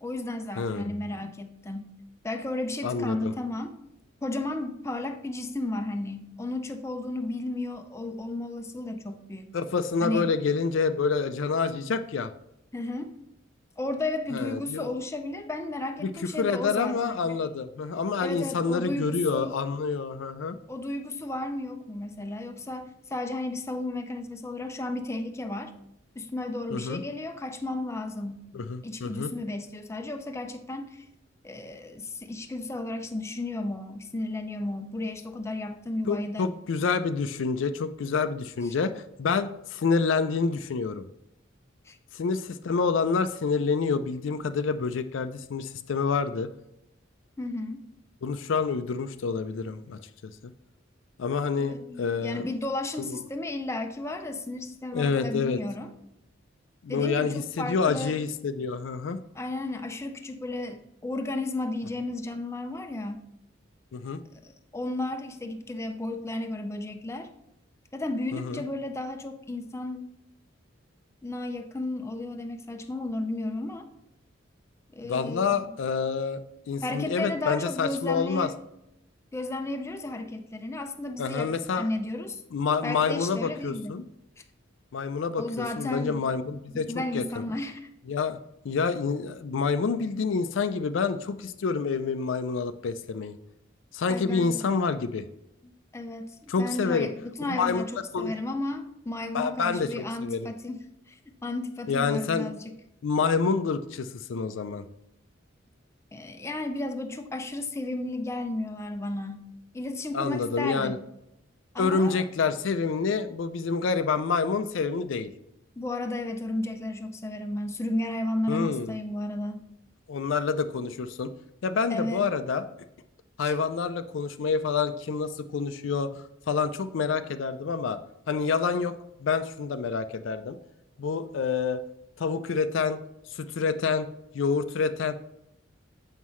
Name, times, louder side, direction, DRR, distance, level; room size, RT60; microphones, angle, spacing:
voice 1, 0.0-1.9 2.2-3.7 4.2-9.5 10.0-10.3 12.7-13.1 13.8-17.4 18.2-19.6 20.7-25.7 26.2-28.5 28.8-31.0 31.4-36.5 38.6-38.7 41.9-42.0 47.4-47.8 51.5-55.9 56.9-58.2 59.4-63.2 64.4-67.3 67.9-70.0 71.2-73.9 74.9-75.7 76.8-78.5 79.3-82.4 82.8-83.9 85.4-86.3 86.7-87.9 94.1-94.6 95.6-102.7 106.1-109.5 109.7-111.0 111.7-112.2 115.8-119.6 121.9-122.2 123.4-123.5, left 2 dB, 15° left, 5 dB, 0.5 m, -33 dB
voice 2, 0.6-0.9 2.8-3.3 9.5-12.3 14.3-14.9 16.0-16.1 16.4-20.6 26.7-27.0 28.5-29.3 36.0-41.0 42.1-46.5 48.2-50.5 51.2-52.4 53.1-53.2 54.9-55.6 56.8-59.2 63.9-64.2 68.3-68.6 75.0-76.4 76.7-78.5 81.2-81.9 82.5-84.0 84.9-87.4 88.1-88.4 88.6-93.4 93.9-95.2 96.5-97.1 97.5-97.8 98.1-98.3 99.3-100.5 101.9-102.5 103.0-104.8 110.1-111.0 111.8-115.3 118.5-119.0 120.1-121.3 121.6-122.7 123.4-128.0 128.3-130.6 131.0-131.8 132.2-133.0 133.3-134.1 134.3-135.2, left 5 dB, 75° left, 10 dB, 0.4 m, -28 dB
7.2 x 5.6 x 3.1 m, 0.81 s
head